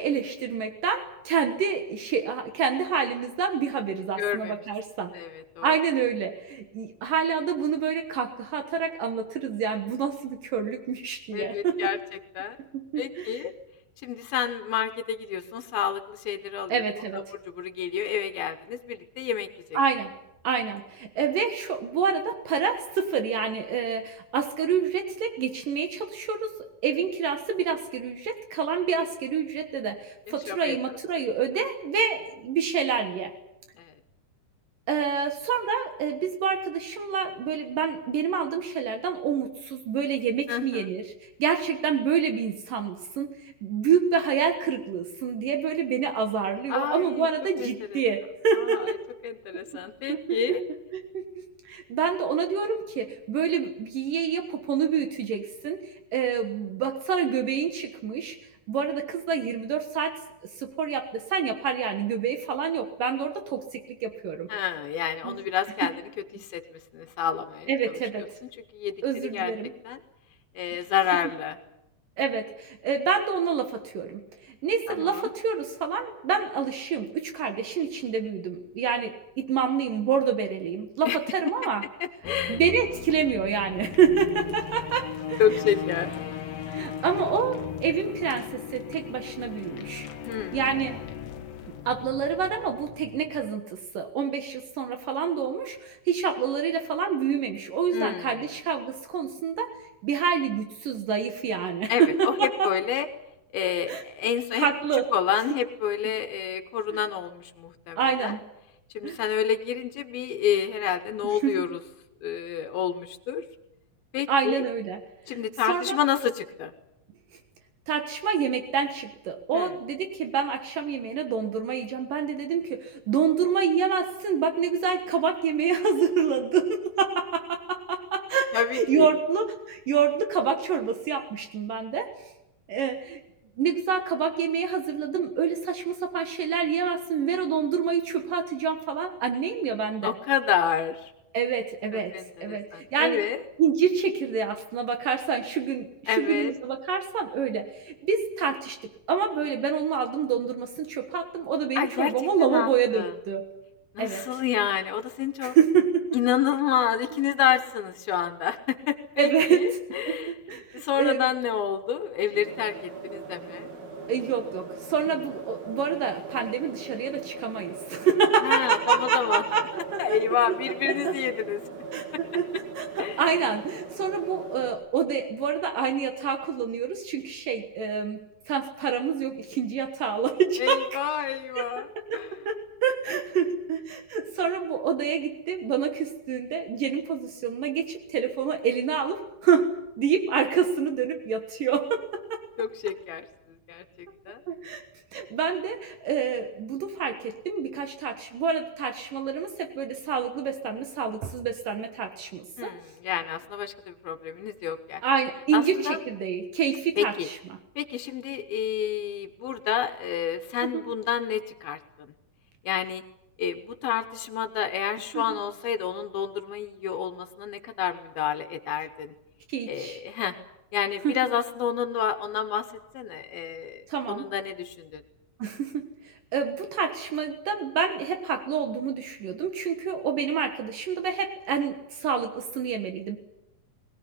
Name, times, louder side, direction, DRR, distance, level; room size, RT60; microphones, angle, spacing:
voice 1, 0.0-5.1 5.6-11.9 12.6-13.5 16.7-17.2 19.7-20.1 20.4-26.6 26.8-33.3 34.9-41.1 41.4-49.0 50.1-50.6 50.9-51.3 51.7-55.8 56.1-58.4 58.7-60.2 60.6-64.5 65.2-65.4 67.7-68.3 69.0-69.7 72.2-81.8 82.5-85.4 86.7-90.1 90.5-91.0 91.9-99.8 100.0-102.7 103.9-104.0 104.6-105.1 106.9-107.0 108.0-108.4 109.0-109.2 111.2-111.7 114.3-115.0 115.3-116.0 117.9-132.1 132.7-133.2 133.6-140.1 141.3-142.1 142.4-143.2 143.6-148.8 149.1-153.4 154.0-154.2 155.4-156.1 159.2-159.8 160.1-161.3 164.1-170.2 170.7-171.2 171.9-172.1 172.3-178.2 178.5-180.9 181.6-192.4 194.5-194.8 195.1-202.7 205.0-207.4 210.7-210.8 215.1-215.4 219.5-220.0 221.0-221.1 223.9-224.3 225.4-233.2, right 7 dB, 70° right, 7 dB, 3.0 m, -27 dB
voice 2, 4.2-4.6 5.1-5.7 11.3-12.0 12.4-12.6 13.0-13.5 14.0-16.8 17.1-17.2 17.5-19.8 30.3-30.8 33.8-33.9 40.5-40.9 46.7-47.3 47.6-48.0 48.6-48.9 49.2-50.6 64.5-65.9 66.3-66.6 66.9-67.7 68.7-68.9 69.3-69.5 69.9-70.0 70.6-71.6 74.9-75.2 81.1-81.2 82.2-82.6 85.4-86.1 90.2-90.6 97.9-98.5 101.9-103.1 103.5-104.7 105.1-108.4 108.9-111.8 112.2-113.4 114.1-114.6 115.3-116.7 119.5-119.8 128.5-129.1 140.0-141.1 142.1-143.4 146.1-146.5 151.8-152.1 152.4-153.1 153.9-155.6 156.1-160.3 160.7-163.7 165.1-165.2 168.4-169.4 170.0-171.6 173.0-173.2 180.6-181.9 182.1-182.4 192.6-193.3 193.7-193.8 194.3-194.4 202.6-205.0 205.5-206.0 207.0-207.3 207.8-211.8 212.7-213.0 213.4-219.1 219.7-220.3 220.7-222.7 222.9-223.8 224.1-225.0, left 9 dB, 90° left, 7 dB, 3.0 m, -29 dB
sound 1, 82.2-93.5, left 9 dB, 60° left, 1.8 m, -37 dB
sound 2, 162.3-174.7, right 4 dB, 85° right, 5.1 m, -40 dB
21.5 x 18.0 x 9.8 m, 0.89 s
omnidirectional pair, 4.2 m